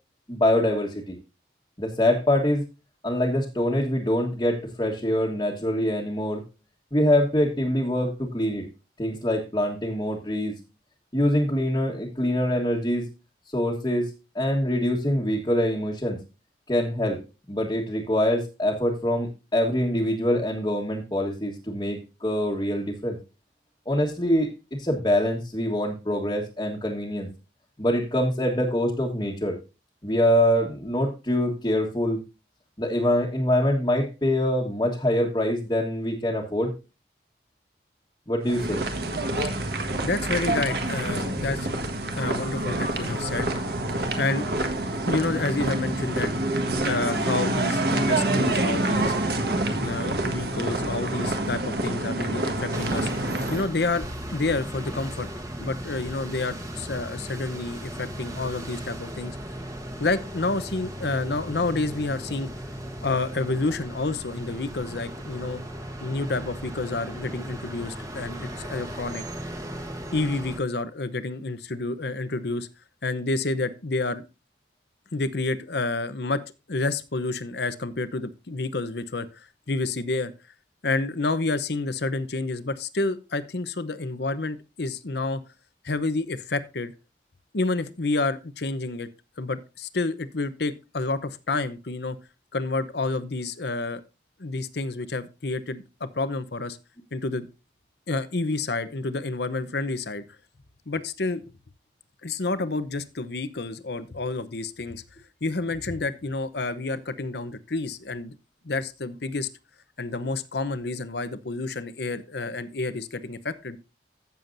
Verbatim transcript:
biodiversity. The sad part is, unlike the Stone Age, we don't get fresh air naturally anymore. We have to actively work to clean it. Things like planting more trees, using cleaner, cleaner energies, sources, and reducing vehicle emissions can help, but it requires effort from every individual and government policies to make a real difference. Honestly, it's a balance. We want progress and convenience, but it comes at the cost of nature. We are not too careful. The envi- environment might pay a much higher price than we can afford. What do you say? That's very right. Uh, that's uh, wonderful that you have said. And you know, as you have mentioned that uh, how these industries, uh, vehicles, all these type of things are really affecting us. You know, they are there for the comfort, but uh, you know they are uh, suddenly affecting all of these type of things. Like now, seeing uh, now nowadays we are seeing uh, evolution also in the vehicles. Like you know, new type of vehicles are getting introduced, and it's electronic E V vehicles are uh, getting introdu- uh, introduced, and they say that they are they create uh, much less pollution as compared to the vehicles which were previously there. And now we are seeing the sudden changes, but still I think so the environment is now heavily affected, even if we are changing it, but still it will take a lot of time to you know convert all of these uh, these things which have created a problem for us into the uh, E V side, into the environment friendly side. But still, it's not about just the vehicles or all of these things. You have mentioned that you know uh, we are cutting down the trees, and that's the biggest and the most common reason why the pollution air uh, and air is getting affected.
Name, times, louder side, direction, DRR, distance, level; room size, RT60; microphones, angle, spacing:
voice 1, 0.3-1.2 1.8-2.6 3.0-6.4 6.9-8.7 9.0-10.5 11.1-13.1 13.5-14.1 14.3-16.2 16.7-17.2 17.5-23.2 23.8-27.3 27.8-29.6 30.0-32.2 32.8-36.7 38.3-38.8, left 1 dB, 25° left, -3 dB, 1.4 m, -24 dB
sound 1, 38.5-53.7, right 2 dB, 55° right, 1.5 m, -27 dB
voice 2, 39.4-41.7 42.1-43.5 44.2-44.5 45.0-46.3 46.8-49.1 49.7-53.1 53.5-55.3 55.6-59.4 60.0-62.5 63.0-65.6 66.0-69.2 70.1-72.7 73.0-74.2 75.1-76.4 76.7-80.3 80.8-85.4 85.8-86.9 87.5-89.1 89.4-92.2 92.5-94.0 94.4-96.8 97.1-97.5 98.1-100.2 100.9-101.4 102.2-105.0 105.4-108.3 108.6-109.5 110.0-113.8, left 3 dB, 65° left, 13 dB, 0.8 m, -29 dB
sound 2, 52.7-70.6, equal, 20° right, 1.3 m, -37 dB
15.0 x 7.2 x 2.6 m, 0.29 s
head